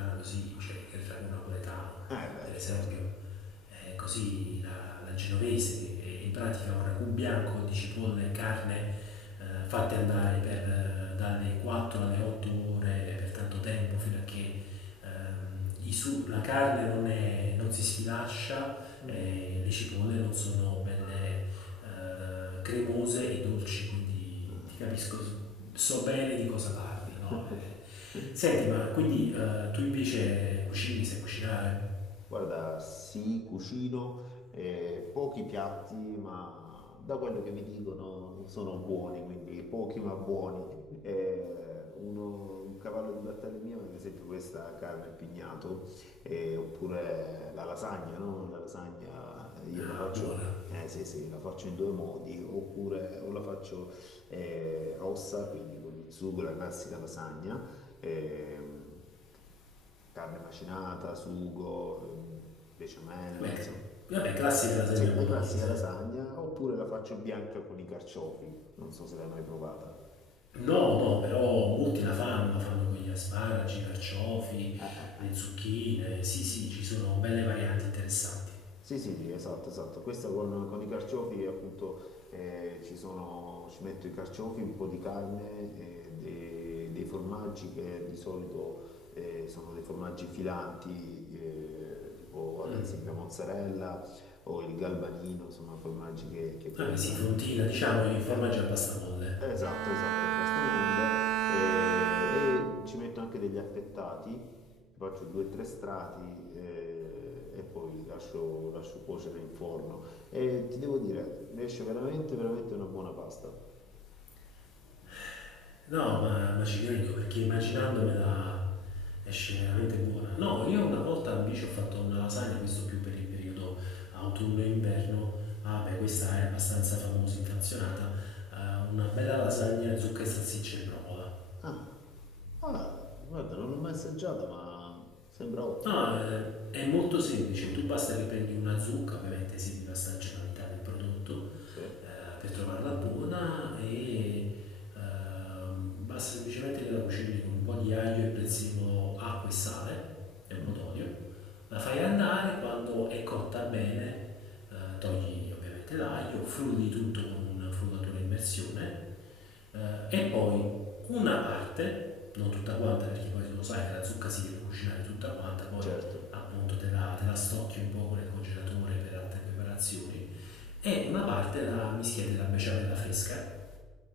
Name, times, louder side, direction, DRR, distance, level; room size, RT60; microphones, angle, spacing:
voice 1, 0.0-1.9 2.5-3.0 3.7-9.1 9.4-14.5 15.0-25.3 25.7-31.7 49.8-50.5 63.4-63.6 64.1-65.7 70.5-78.4 92.6-92.8 96.8-99.3 115.1-115.5 115.9-118.6 119.3-125.3 125.6-131.3 135.8-141.4 141.7-144.4 144.9-150.0 150.5-151.1 151.7-154.1 154.7-158.9 159.7-160.7 161.1-162.0 162.3-165.9 166.3-173.4, left 5 dB, 85° left, 0 dB, 1.9 m, -32 dB
voice 2, 2.1-2.9 19.0-19.3 24.4-24.8 27.1-27.6 28.1-28.4 32.3-50.4 50.7-59.1 60.1-63.8 65.0-70.0 74.8-75.3 78.8-97.3 98.3-98.4 99.4-104.5 105.0-113.6 131.6-132.0 132.6-135.1 135.4-136.0 141.8-142.0 150.6-150.8 165.8-166.3, left 3 dB, 45° left, 1 dB, 2.2 m, -39 dB
Bowed string instrument, 99.6-103.2 103.7-104.0, right 12 dB, 75° right, 0.5 m, -31 dB
13.5 x 5.4 x 7.2 m, 1.4 s
supercardioid pair, 75°, 0 cm